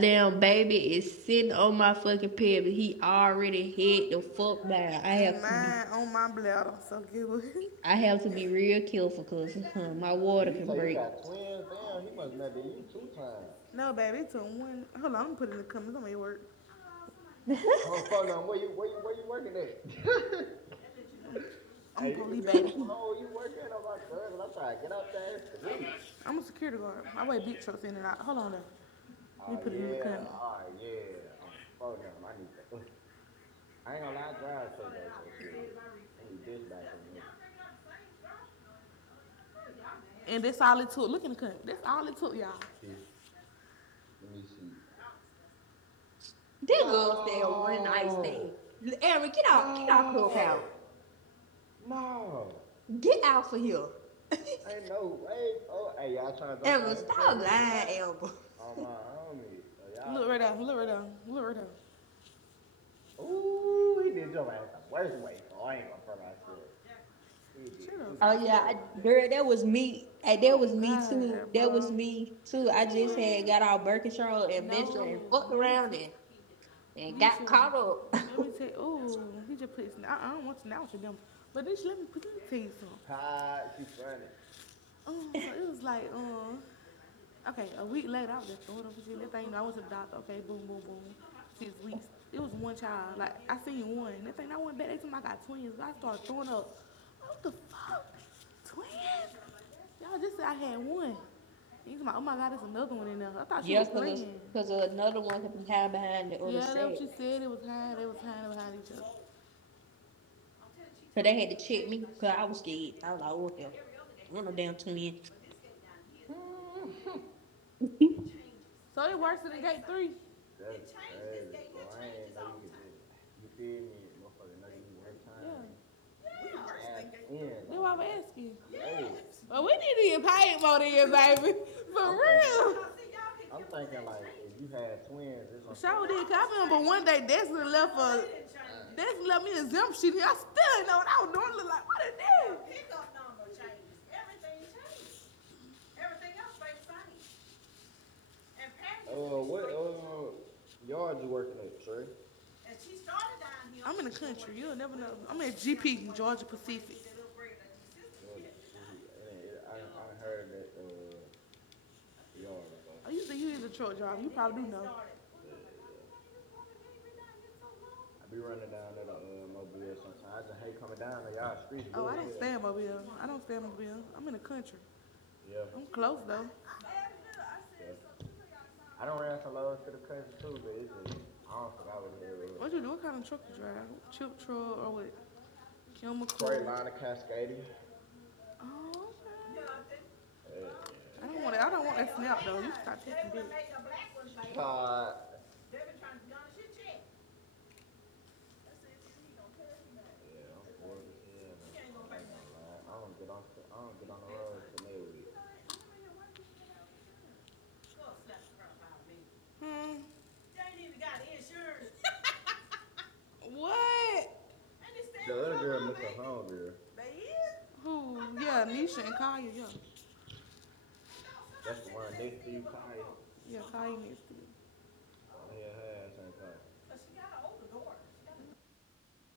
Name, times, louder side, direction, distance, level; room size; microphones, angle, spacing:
voice 1, 0.0-5.7 7.8-11.0 17.5-18.2 22.5-22.9 46.2-46.3 46.7-48.5 48.8-50.6 52.9-53.9 54.3-54.6 56.6-58.3 58.8-58.9 68.2-76.1 77.0-78.5 85.3-85.5 103.6-104.2 104.5-107.0 111.2-113.7 114.3-115.1 117.8-118.1, right 4 dB, 40° right, 0.5 m, -28 dB
voice 2, 4.5-7.7 8.3-8.5 9.4-10.3 10.8-11.0 11.3-17.6 18.9-19.2 20.8-22.7 23.1-24.6 25.0-30.5 31.1-32.1 32.5-44.0 45.0-45.5 50.3-50.7 51.2-51.6 51.9-52.0 55.2-55.3 58.3-58.4 59.6-61.8 62.2-62.3 63.0-63.4 64.5-64.7 65.7-68.8 70.4-72.0 72.5-73.5 74.6-76.1 76.3-77.7 78.3-83.0 83.9-84.0 84.4-84.8 85.0-104.9 105.6-105.7 106.4-109.3 110.6-111.1 111.8-111.9 112.7-113.3 113.6-114.6 115.3-116.7 117.0-117.3 118.6-120.2 120.7-122.9 123.2-123.3 124.6-125.8 126.2-134.5 135.6-147.9 148.5-150.3 150.7-150.8 152.6-159.0 159.7-160.4 162.2-162.6 163.0-168.2 168.5-174.9 175.7-179.4 179.8-190.1 190.6-194.6 195.6-197.1 197.7-197.8 198.6-200.3 200.6-203.1 204.0-204.9 205.2-207.4 207.8-209.3 209.6-210.1 210.5-213.1 213.4-214.4 214.8-216.4 217.0-220.7 221.0-224.5 225.3-228.5, left 6 dB, 85° left, 0.4 m, -36 dB
voice 3, 10.4-13.5 17.8-20.5 21.3-21.6 21.9-22.6 22.9-25.9 29.4-31.5 31.8-32.8 33.9-35.8 36.2-37.2 42.8-43.0 44.2-44.8 46.8-48.5 49.5-50.6 51.8-52.5 54.7-57.9 58.6-60.5 63.2-66.7 67.5-68.2 83.1-84.3 116.3-117.2 120.6-120.8 121.1-122.9 123.4-125.8 126.7-127.8 128.8-129.1 132.0-132.4 133.5-135.8 138.7-138.9 149.1-150.4 150.8-152.1 158.2-158.4 158.7-161.3 162.3-163.0 165.4-165.6 168.2-172.4 175.4-175.7 177.8-178.0 179.0-181.1 181.5-182.7 186.4-187.8 190.5-191.3 194.4-195.2 200.3-201.0 201.3-201.6 202.0-203.4 203.7-205.2 215.3-216.7 221.6-223.0 225.3-226.6, right 2 dB, 25° right, 0.9 m, -39 dB
13.5 x 8.0 x 5.1 m
head